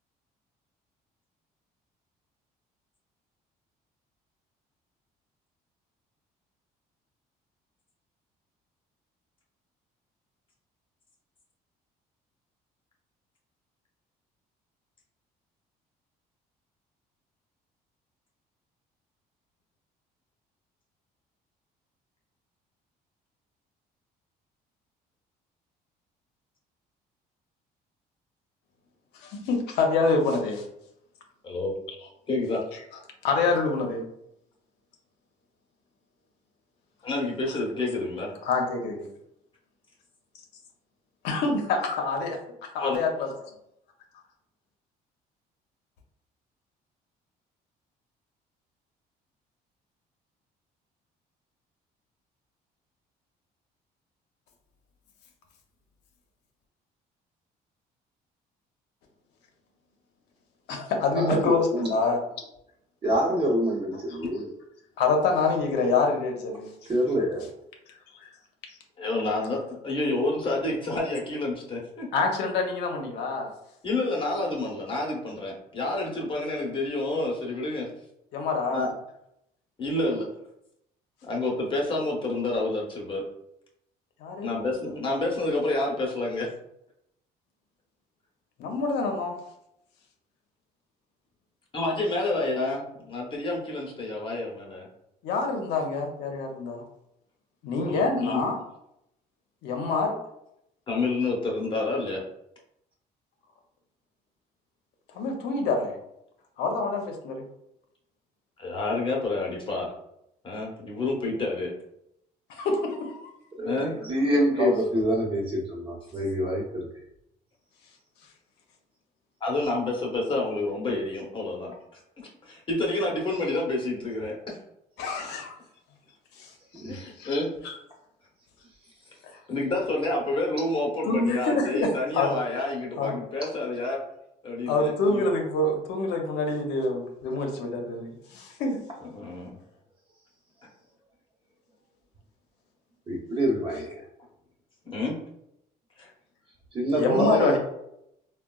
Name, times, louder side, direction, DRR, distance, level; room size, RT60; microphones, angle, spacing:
voice 1, 29.1-30.6 33.2-34.0 37.5-37.6 38.4-39.1 41.2-42.4 42.7-43.3 60.7-62.5 64.1-64.2 65.0-66.7 68.1-68.3 72.1-73.5 78.3-78.8 84.2-84.5 88.6-89.4 95.2-96.8 97.6-98.6 99.6-100.2 105.1-106.0 106.6-107.5 112.5-113.3 125.0-125.5 126.4-127.7 131.1-132.3 133.0-133.1 134.7-138.8 147.0-147.6, left 3 dB, 85° left, 2 dB, 0.6 m, -26 dB
voice 2, 32.3-32.6 37.0-38.3 42.8-43.0 69.0-72.1 73.8-77.9 78.7-78.9 79.8-80.3 81.2-83.2 84.4-86.5 91.7-94.9 97.8-98.4 100.9-102.2 108.6-109.9 110.4-111.7 113.6-113.9 114.3-114.7 119.4-122.0 122.4-124.4 126.9-127.5 129.5-134.0 134.4-135.3 139.1-139.6 144.8-145.1 146.0-146.1, left 2 dB, 30° left, -2 dB, 0.9 m, -29 dB
voice 3, 61.1-61.9 63.0-64.5 66.9-67.5 113.6-116.6 126.8-126.9 143.1-143.9 146.7-147.6, equal, 30° right, -3 dB, 0.9 m, -26 dB
3.5 x 2.2 x 2.2 m, 0.79 s
cardioid pair, 110°, 17 cm